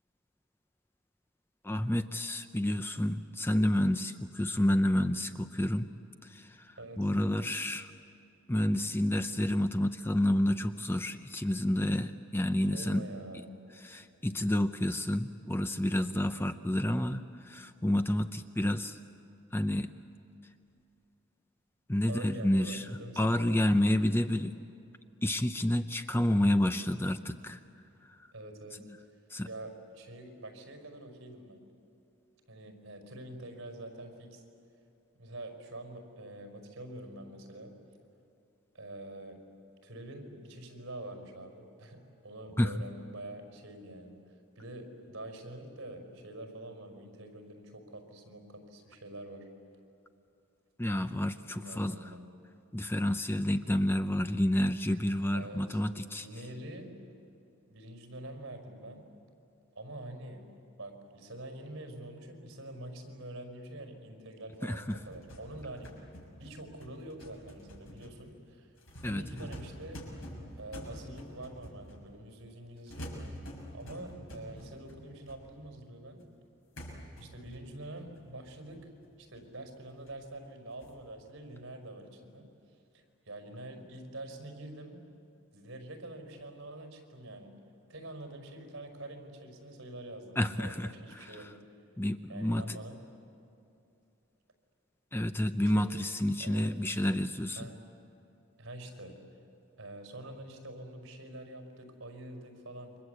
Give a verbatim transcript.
Ahmet, biliyorsun sen de mühendislik okuyorsun, ben de mühendislik okuyorum. Bu Evet. aralar mühendisliğin dersleri matematik anlamında çok zor. İkimizin de, yani yine Sorma sen ya. İTÜ'de okuyorsun. Orası biraz daha farklıdır ama bu matematik biraz hani ne Ağır gelmeye denir, başladı ağır sana. gelmeye, bir de bir işin içinden çıkamamaya başladı artık. Evet, evet. Sen- Ya şey bak şeye kadar okeydim ben. Hani e, türev integral zaten fix. Mesela şu an ma- e, matik alıyorum ben mesela. E, Türevin bir çeşidi daha varmış abi. Onu bir öğrendim, bayağı şeydi yani. Bir de daha işlemedik de şeyler falan var. Bu integrallerin çok katlısı mok katlısı bir şeyler var. Ya var, çok Onları fazla anladım. diferansiyel denklemler var, lineer cebir var, Evet. matematik. Lineeri birinci dönem verdim ben. Ama hani bak, liseden yeni mezun olmuşum. Lisede maksimum öğrendiğim şey yani integral falan, o kadar. Onun da hani birçok kuralı yok zaten lisede, biliyorsun. Evet, Birinci evet. dönem işte e, hazırlık var normalde, bölüm yüzde yüz İngilizce. Ama e, lisede okuduğum için atladım hazırlığı ben. İşte birinci dönem başladık. İşte ders planında dersler belli. Aldım o dersleri. Lineer de var içinde. Ya lineerin ilk dersine girdim. Zerre kadar bir şey anlamadan çıktım yani. Tek anladığım şey bir tane karenin içerisine sayılar yazdırmak. Başka hiçbir şey yok. Bir Yani mat inan bana, evet, evet, bir şey matrisin içine bir eee şeyler ha, yazıyorsun. ha işte eee, sonradan işte onunla bir şeyler yaptık, ayırdık falan.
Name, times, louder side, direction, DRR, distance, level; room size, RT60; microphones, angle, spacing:
voice 1, 1.6-5.9 6.2-7.9 8.5-13.0 13.8-19.0 19.5-19.9 21.9-22.8 23.2-24.5 25.2-27.6 29.3-29.5 42.6-42.7 50.8-52.0 52.7-56.3 64.6-65.0 69.0-69.5 90.4-90.9 91.1-91.3 92.0-92.8 95.1-97.6, left 1 dB, 10° left, 9 dB, 0.6 m, -29 dB
voice 2, 6.8-7.1 12.7-13.6 22.1-23.6 28.3-28.9 29.5-31.6 32.5-34.4 35.1-37.7 38.7-39.4 39.8-49.5 51.4-52.3 55.3-55.8 56.2-56.9 57.7-59.1 59.8-60.4 60.8-65.9 66.3-68.7 69.0-70.0 70.6-73.1 73.7-76.2 77.2-78.8 79.2-82.5 82.9-85.0 85.5-87.5 87.9-91.8 92.3-93.0 95.6-95.9 96.4-96.7 97.6-97.8 98.6-99.2 99.8-102.9, right 1 dB, 65° right, 5 dB, 5.3 m, -45 dB
sound 1, 64.7-72.3 72.9-75.8 76.2-76.3 76.8-79.6 80.1-80.2 80.8-81.0, equal, 85° left, 6.6 m, -47 dB
29.0 x 24.5 x 8.2 m, 2.6 s
head